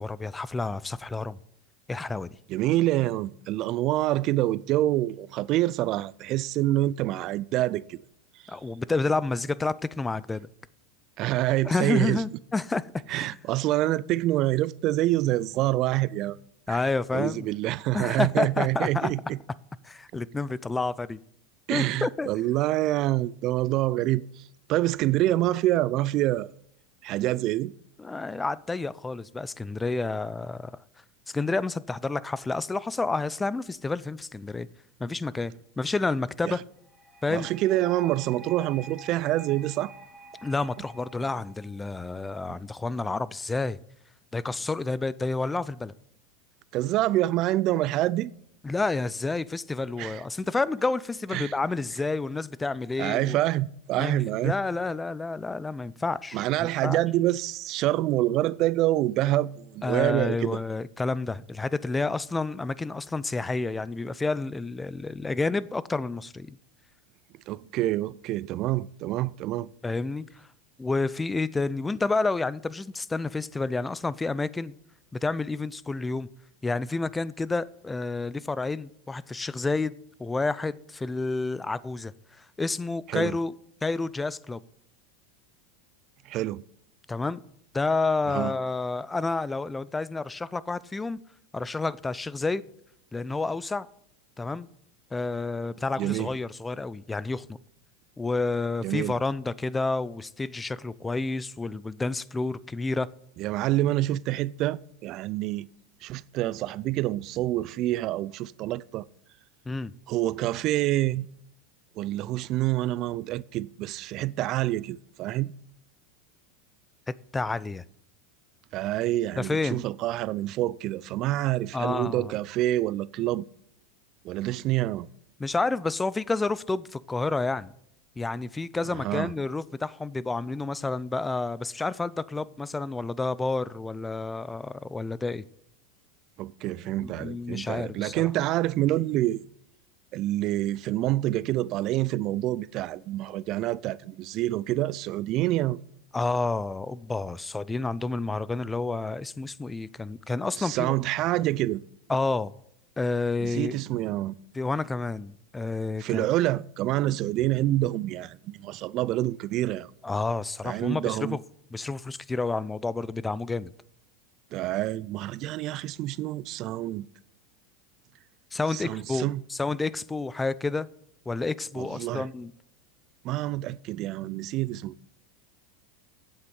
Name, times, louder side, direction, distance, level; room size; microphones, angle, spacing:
voice 1, 0.0-1.4 1.9-2.3 8.5-10.5 11.6-12.8 13.1-13.4 16.7-17.5 17.9-19.1 19.8-21.2 21.7-22.3 28.0-30.8 31.3-34.7 35.0-36.6 37.2-37.5 40.4-43.8 44.3-45.9 48.6-53.4 54.0-54.2 54.4-57.0 59.8-66.6 69.8-70.2 70.8-74.7 75.1-76.3 76.6-79.9 80.2-82.1 82.4-83.5 83.8-84.6 87.1-87.4 87.7-91.2 91.5-92.6 93.1-93.9 94.4-94.7 95.1-97.6 98.2-103.1 109.7-109.9 117.3-117.8 119.4-119.8 121.7-122.3 125.4-127.7 128.2-135.4 137.0-138.3 146.1-150.9 152.1-152.5 153.0-153.7 154.5-156.3 160.0-161.4 161.7-163.7 168.5-170.9 171.3-172.5, left 3 dB, 15° left, 0.5 m, -29 dB
voice 2, 2.5-8.0 8.4-8.6 11.2-12.2 13.1-16.4 16.7-16.8 17.1-19.4 21.7-24.4 24.7-26.5 27.0-27.7 36.5-36.6 37.3-39.9 42.5-42.6 46.7-48.3 50.0-50.2 51.3-51.5 53.0-54.5 56.3-60.6 67.5-69.7 83.1-83.4 86.3-86.6 88.3-88.5 96.0-96.3 98.8-99.1 103.4-105.7 106.0-109.0 110.1-111.3 112.0-115.5 118.7-123.4 124.2-125.1 129.0-129.3 136.4-139.4 140.1-145.8 150.6-151.8 153.4-154.3 156.0-159.9 160.6-161.4 164.5-167.1 168.7-169.4 171.8-172.3 173.2-174.9, right 15 dB, 50° right, 0.4 m, -27 dB
sound 1, 36.9-41.9, right 2 dB, 15° right, 2.2 m, -47 dB
8.8 x 7.7 x 5.4 m
hypercardioid pair, 90°, 0 cm